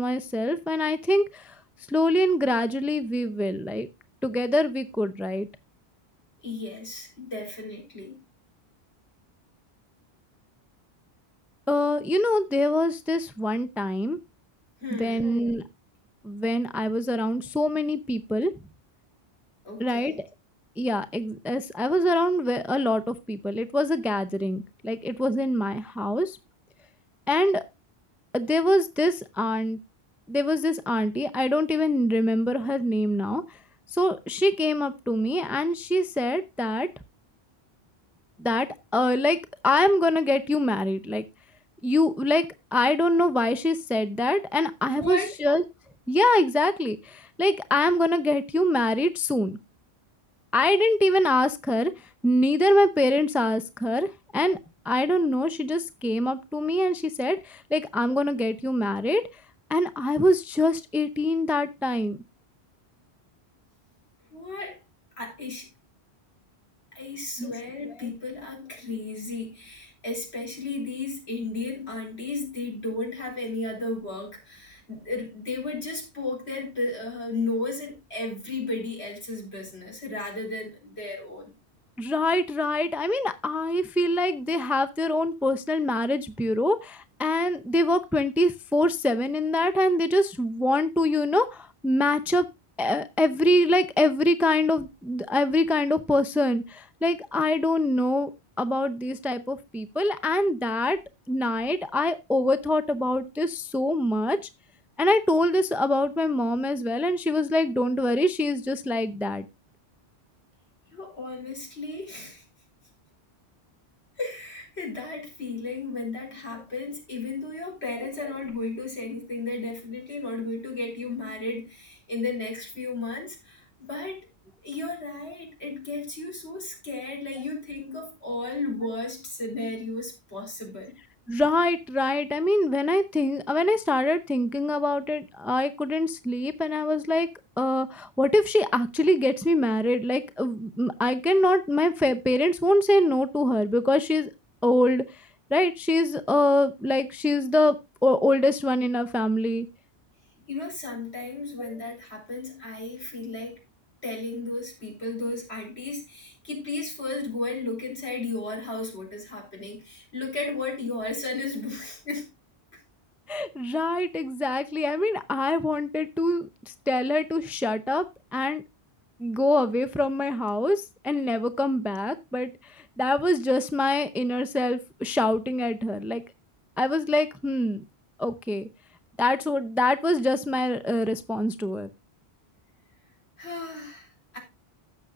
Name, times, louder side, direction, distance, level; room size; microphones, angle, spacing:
voice 1, 0.0-1.5 1.9-3.9 4.2-5.5 11.7-14.2 14.9-15.6 16.2-18.5 19.8-20.3 20.8-26.4 27.3-27.6 28.3-29.8 30.3-33.6 33.9-36.9 38.4-38.7 38.9-39.4 39.6-41.2 41.8-42.5 42.7-45.6 46.1-49.6 50.5-54.6 54.9-59.2 59.7-62.2 67.4-67.5 82.0-92.5 92.8-98.3 98.6-101.0 101.3-104.4 105.0-109.5 131.3-137.3 137.6-144.3 144.6-147.8 148.0-149.7 151.6-151.7 163.3-168.0 168.3-168.6 169.2-172.5 172.8-176.2 176.8-177.8 178.2-178.7 179.2-181.9, left 1 dB, ahead, 0.4 m, -24 dB
voice 2, 6.4-8.2 14.8-15.3 19.6-20.2 44.8-45.3 64.3-64.8 65.2-65.7 66.9-81.5 110.9-112.4 114.2-124.3 124.6-130.9 150.5-153.6 154.0-162.3 162.7-162.8 183.4-184.4, left 3 dB, 80° left, 4.3 m, -34 dB
15.5 x 6.7 x 2.4 m
omnidirectional pair, 1.1 m